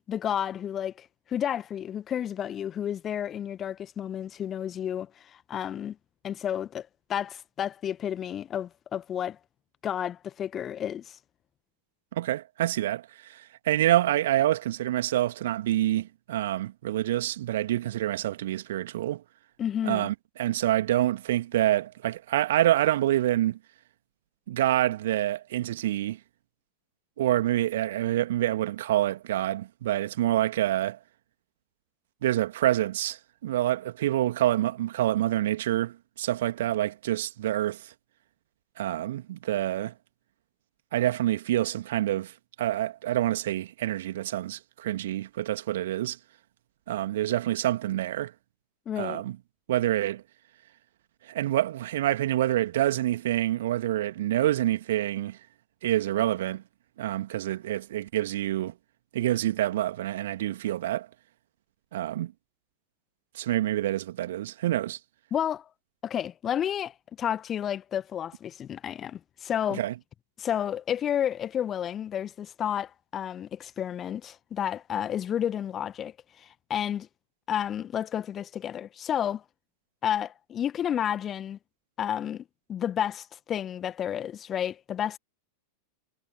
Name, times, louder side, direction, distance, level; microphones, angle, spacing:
voice 1, 0.0-6.0 6.2-9.4 9.8-11.2 19.6-20.1 48.9-49.2 65.3-65.7 66.0-69.8 70.4-77.1 77.5-79.4 80.0-81.6 82.0-82.4 82.7-85.2, left 9 dB, 25° left, 1.4 m, -31 dB
voice 2, 12.1-19.2 19.8-23.6 24.5-26.2 27.2-31.0 32.2-37.9 38.8-39.9 40.9-46.2 46.9-48.3 49.0-49.4 49.7-50.2 51.2-55.4 55.8-56.6 57.0-58.7 59.1-61.1 61.9-62.3 63.3-65.0 69.8-69.9, right 13 dB, 55° right, 2.5 m, -27 dB
figure-of-eight pair, 90°, 0 cm